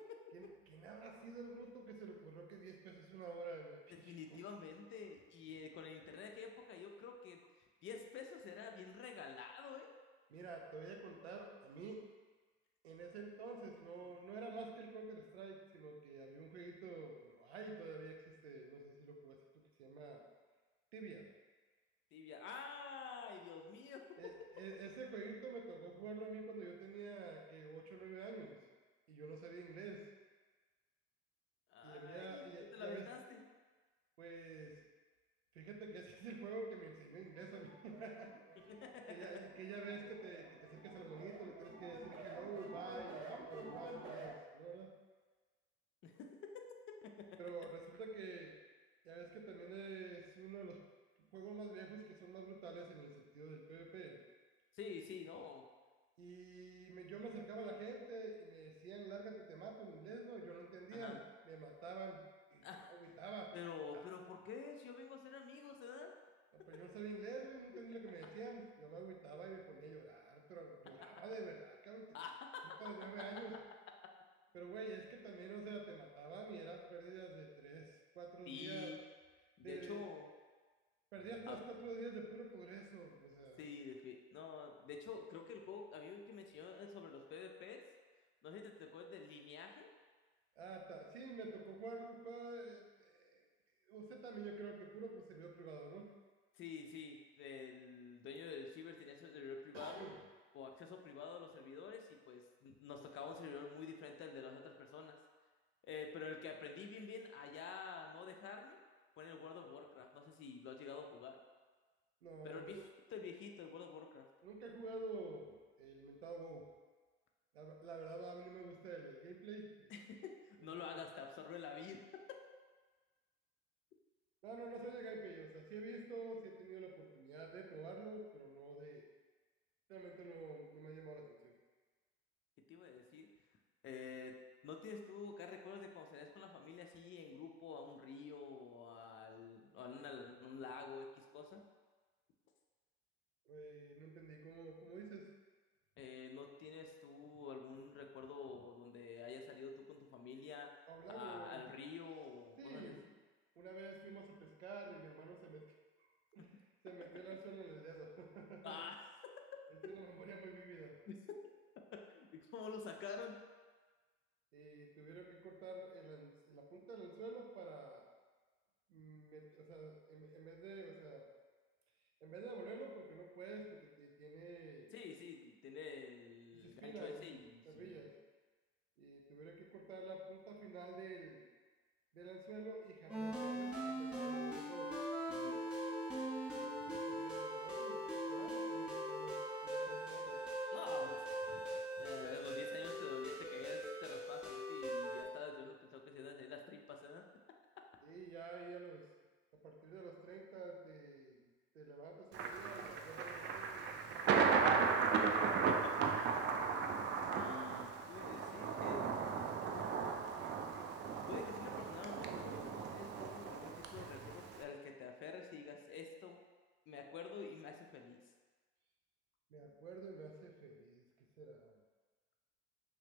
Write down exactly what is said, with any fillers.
¿Quién habrá sido el bruto que se le ocurrió que diez pesos es una hora? Güey? Definitivamente. Y eh, con el internet de aquella época yo creo que diez pesos era bien regalado, ¿eh? Mira, te voy a contar, a mí en ese entonces no, no era más que el Counter Strike, sino que había un jueguito, ay, todavía existe, no sé si lo jugaste tú, que se llama Tibia. Tibia, ¡ay, Dios mío! E, e, ese jueguito me tocó jugarlo a mí cuando yo tenía eh, ocho o nueve años y yo no sabía inglés. Ah, y había, ¿y te la aventaste? Pues, fíjate que ese es el juego que me enseñó inglés a mí. que, ya, que ya ves que te, que te acercas al bonito, le tienes que decir hello, bye, bye, bye, pero resulta que ya ves que también es uno de los juegos más viejos que son más brutales en el sentido del PvP. Sí, sí, no. Y me, yo me acercaba a la gente y me decían, lárgate, te mato en inglés, ¿no? Yo no entendía, ajá, me mataban, ah, me gritaba. Pero, ah, pero ¿por qué? Si yo vengo a ser amigos, ¿verdad? Pero yo no sabía inglés, no entendía lo que me decían. Yo me agüitaba y me ponía a llorar, pero lloraba de verdad, cabrón. De nueve años. Pero, güey, es que también, o sea, te mataban y eran pérdidas de tres, cuatro y días. De, de hecho... Perdías tres, cuatro días de puro progreso, o sea. Sí, no, de hecho, creo que el juego, había un que mencionó sobre los PvPs, no sé si te tocó el del lineaje. Ah, ta, sí, me tocó jugar, eh, usted también yo creo que puro pues, servidor privado, ¿no? Sí, sí, el dueño del Ciber tenía su servidor privado o acceso privado a los servidores y pues nos tocaba un servidor muy diferente al de las otras personas. Eh, pero el que aprendí bien bien allá no dejarme fue en el World of Warcraft, no sé si lo has llegado a jugar. No. Pero el viejito, el viejito, el World of Warcraft. Nunca he jugado el mentado WoW. La, la verdad a mí no me gusta el gameplay. No lo hagas, te absorbe la vida. No, no, no soy de gameplay, o sea, sí he visto, sí he tenido la oportunidad de probarlo, pero no de... Realmente no, no me ha llamado la atención. ¿Qué te iba a decir? Eh, ¿No tienes tú acá recuerdos de cuando salías con la familia así en grupo a un río o al, a una, un lago, X cosa? Eh, no entendí, ¿cómo, cómo dices? Eh, ¿No tienes tú algún recuerdo donde hayas salido tú con tu familia a, al río? Sí, una vez fuimos a pescar y mi hermano se metió, se metió el anzuelo en el dedo. Ah. Es una memoria muy vívida. ¿Y cómo lo sacaron? Eh, tuvieron que cortar el, la punta del anzuelo para, met, o sea, en, en vez de, o sea, en vez de devolverlo porque no puedes, porque tiene... Sí, sí, tiene el gancho ese y... Sí. Y tuvieron que cortar la punta final del, del anzuelo y jalar. Las tripas, ¿eh? Sí, ya, ya los, a partir de los treinta te, te levantas y puede que sea una al que te aferres y digas esto, me acuerdo y me hace feliz. Me acuerdo y me hace feliz, ¿qué será?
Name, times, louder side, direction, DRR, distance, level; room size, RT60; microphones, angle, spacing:
voice 1, 0.3-4.4 10.3-12.1 12.8-20.2 20.9-21.3 24.2-28.6 29.1-30.1 31.8-33.1 34.2-34.8 35.5-38.3 39.1-44.9 47.4-48.6 49.0-50.8 51.3-54.2 56.2-61.2 61.4-62.2 62.5-63.6 63.9-64.0 66.5-72.2 72.8-73.6 74.5-78.9 79.6-80.1 81.1-83.6 90.6-93.4 93.9-96.2 99.7-100.2 112.2-112.8 114.4-116.7 117.5-119.9 120.6-121.0 124.4-129.0 129.9-131.5 143.5-145.3 150.9-151.6 152.6-153.0 153.6-155.7 156.0-156.5 156.8-158.8 159.7-161.0 164.5-168.1 168.9-171.3 172.2-174.9 176.5-177.2 177.7-178.2 179.0-181.4 182.1-184.9 186.6-190.5 198.0-199.1 199.5-201.5 201.7-204.9 219.5-221.8, right 3 dB, 80° right, 2 dB, 0.6 m, -50 dB
voice 2, 3.9-7.4 7.8-9.9 22.1-24.4 31.7-33.5 38.7-39.4 46.0-46.4 47.0-47.4 54.7-55.6 60.9-61.2 62.6-63.2 63.5-66.1 72.1-72.8 78.5-79.0 79.6-80.3 81.5-81.6 83.6-87.8 88.4-89.9 96.5-100.0 100.5-105.2 105.8-108.8 109.2-111.4 112.4-114.3 119.9-122.4 132.7-133.3 133.8-134.4 134.6-141.6 146.0-150.7 151.1-153.1 156.4-156.5 158.6-159.0 161.1-161.2 162.1-163.4 174.9-178.1 185.3-185.6 186.8-187.0 190.7-197.3 197.8-197.9 205.8-205.9 207.4-209.1 209.7-209.9 211.3-216.4 216.9-218.2, left 5 dB, 40° left, 3 dB, 0.6 m, -50 dB
midian gates, 37.4-44.3, right 2 dB, 50° right, 0.9 m, -52 dB
sound 1, 183.1-195.2, right 1 dB, 5° right, 0.8 m, -42 dB
Thunder, 202.3-214.6, right 6 dB, 35° right, 0.4 m, -36 dB
5.7 x 2.0 x 2.9 m, 1.3 s
figure-of-eight pair, 60°, 32 cm